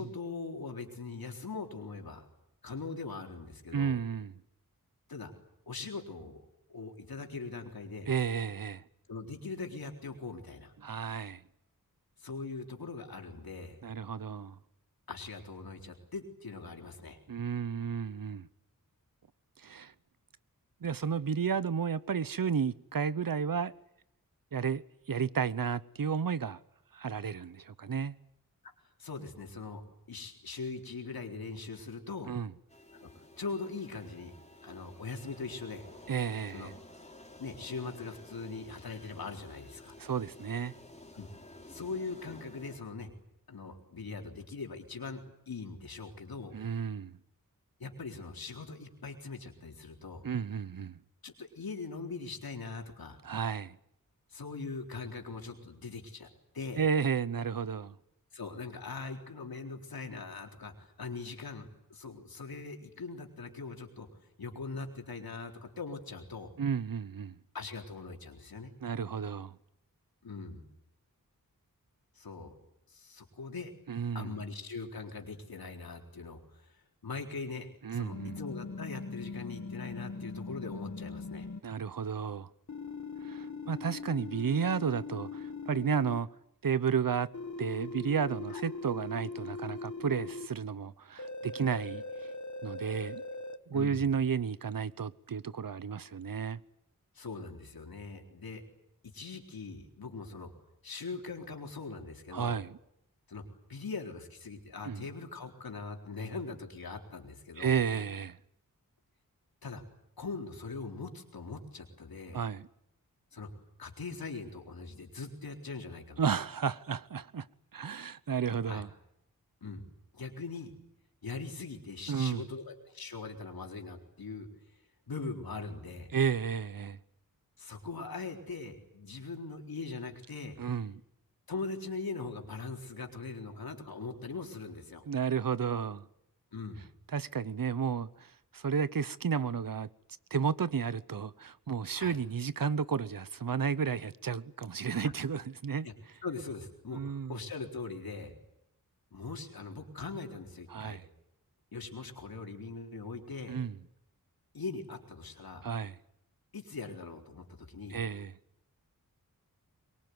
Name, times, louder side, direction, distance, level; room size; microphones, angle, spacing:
voice 1, 0.0-2.3 2.6-4.0 5.1-5.3 5.7-6.4 6.7-8.1 9.1-10.7 12.2-13.8 15.1-17.2 29.0-29.8 30.1-32.3 33.0-34.3 34.6-35.8 36.5-36.7 37.4-39.9 41.1-41.3 41.7-43.1 43.5-46.6 47.8-50.3 51.2-53.2 54.3-56.3 56.5-56.8 58.3-64.1 64.4-66.5 67.5-68.7 70.2-70.7 72.2-72.6 72.9-73.8 74.1-81.5 88.5-88.6 93.7-94.1 97.1-98.6 99.0-100.5 100.8-102.6 103.3-103.4 103.7-107.8 109.6-109.8 110.2-112.4 113.3-113.5 113.8-116.2 118.6-118.8 119.6-119.8 120.1-120.7 121.2-124.5 125.1-126.1 127.6-130.6 131.5-135.0 136.5-136.8 142.0-142.2 145.8-145.9 146.2-148.4 149.1-151.0 151.7-153.6 154.5-155.7 156.5-158.0, left 4 dB, 90° left, 4.0 m, -41 dB
voice 2, 3.7-4.3 8.1-8.8 10.8-11.4 13.8-14.5 17.3-18.5 19.6-19.9 20.8-23.7 24.5-26.6 26.9-28.2 32.3-32.5 36.1-36.7 40.0-40.7 46.5-47.2 50.2-51.0 53.2-53.8 56.8-57.9 66.6-67.3 68.8-69.6 73.9-74.3 77.8-78.4 81.6-82.5 83.2-86.3 86.6-87.3 87.6-92.3 92.6-93.2 93.7-96.6 102.3-102.8 104.8-105.1 107.6-108.4 112.3-112.7 116.2-117.5 117.7-118.9 122.1-122.4 126.1-127.0 130.6-131.0 135.1-136.0 137.1-139.9 140.3-145.9 146.9-147.4 150.7-151.0 153.5-153.8 155.6-155.9 157.9-158.3, right 6 dB, 70° right, 1.0 m, -32 dB
sound 1, 32.7-42.8, left 2 dB, 20° left, 4.3 m, -53 dB
Tech UI Typing, 78.1-81.6 82.7-86.2 87.3-90.5 91.2-93.6, left 3 dB, 55° left, 1.7 m, -41 dB
24.0 x 23.0 x 9.5 m
wide cardioid pair, 75°, 35 cm